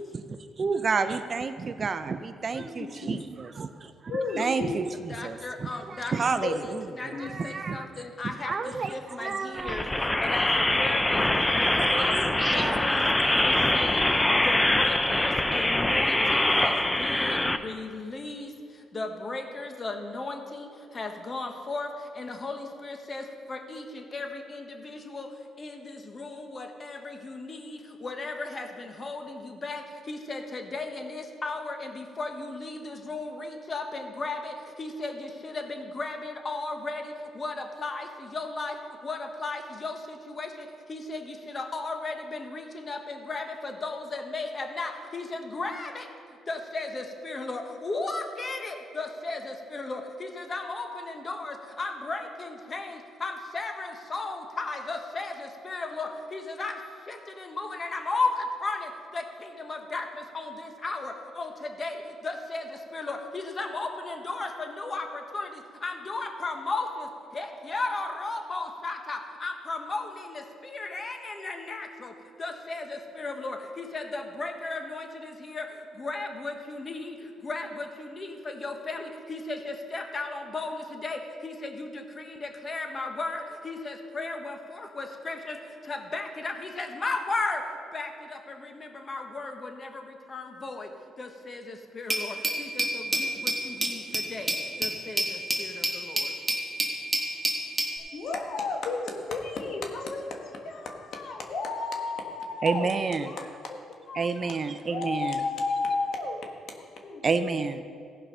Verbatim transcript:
Oh, God, we thank you, God. We thank you, Jesus. Thank you, Jesus. Doctor, um, Doctor Hallelujah. Can I just say something? I have to shift my gears, but as the prayer was coming forth, the anointing has gone forth, and the Holy Spirit says for each and every individual in this room, whatever you need, whatever has been holding you back, he said today in this hour and before you leave this room, reach up and grab it. He said you should have been grabbing it already. What applies to your life, what applies to your situation, he said you should have already been reaching up and grabbing. For those that may have not, he said grab it. Thus says the Spirit, Lord. Walk in it. Thus says the Spirit, Lord. He says, I'm opening doors. I'm breaking chains. I'm severing soul ties. Thus says the Spirit of Lord. He says, I'm shifting and moving, and I'm overturning the kingdom of darkness on this hour, on today. Thus says the Spirit, Lord. He says, I'm opening doors for new opportunities. I'm doing promotions. I'm promoting in the spirit and in the natural. Thus says the Spirit of the Lord. He said, the breaker anointing is here. Grab what you need. Grab what you need for your family. He says you stepped out on boldness today. He said you decree and declare my word. He says prayer went forth with scriptures to back it up. He says my word backed it up. And remember, my word will never return void. Thus says the Spirit of the Lord. He says so get what you need today. Thus says the Spirit of the Lord. Amen. Amen. Amen. Amen.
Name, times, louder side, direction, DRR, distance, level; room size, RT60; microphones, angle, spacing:
voice 1, 0.6-3.7 4.4-4.8 5.2-7.9 8.4-8.9 9.2-9.8 11.6-13.1 102.6-103.3 104.2-105.4 107.2-107.8, right 4 dB, 40° right, 10 dB, 0.5 m, -30 dB
voice 2, 2.8-3.2 4.1-4.8 6.4-6.7 7.1-7.5 98.0-102.9 103.2-103.8 104.1-104.5 104.9-106.4 106.8-107.5, left 3 dB, 65° left, 2 dB, 1.4 m, -33 dB
voice 3, 5.1-12.2 12.5-46.1 46.5-90.9 91.2-96.3, left 3 dB, 35° left, 4 dB, 1.3 m, -35 dB
sound 1, 9.6-17.6, left 1 dB, 15° left, 0.5 m, -24 dB
Glass, 92.1-98.0, right 1 dB, 15° right, 1.4 m, -29 dB
15.0 x 5.6 x 5.4 m, 2.3 s
cardioid pair, 90°, 0 cm